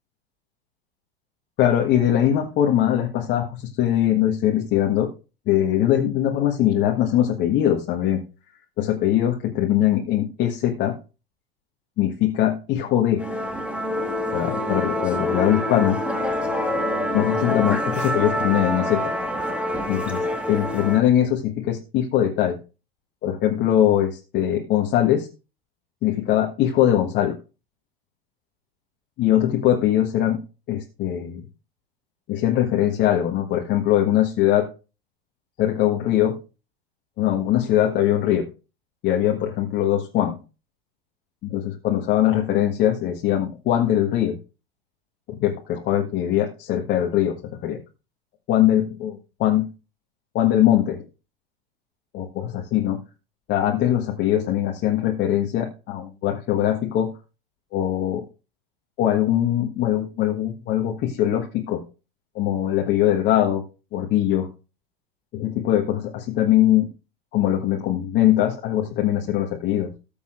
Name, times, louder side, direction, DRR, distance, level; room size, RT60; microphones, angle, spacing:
voice 1, 1.6-5.1 5.5-8.2 8.8-10.9 12.0-13.2 14.3-16.0 17.1-19.1 19.9-22.6 23.2-25.3 26.0-27.3 29.2-30.4 30.7-31.4 32.3-34.7 35.6-36.4 37.2-38.5 39.0-40.4 41.4-44.4 45.3-47.8 48.5-49.7 50.3-51.0 52.1-53.0 53.5-57.1 57.7-58.2 59.0-61.8 62.3-63.6 63.9-64.5 65.3-66.9 67.3-69.9, left 11 dB, 35° left, 1 dB, 1.5 m, -21 dB
Musical instrument, 13.2-21.0, left 1 dB, 5° right, 1.9 m, -26 dB
19.0 x 7.0 x 2.5 m, 0.33 s
figure-of-eight pair, 85°, 30 cm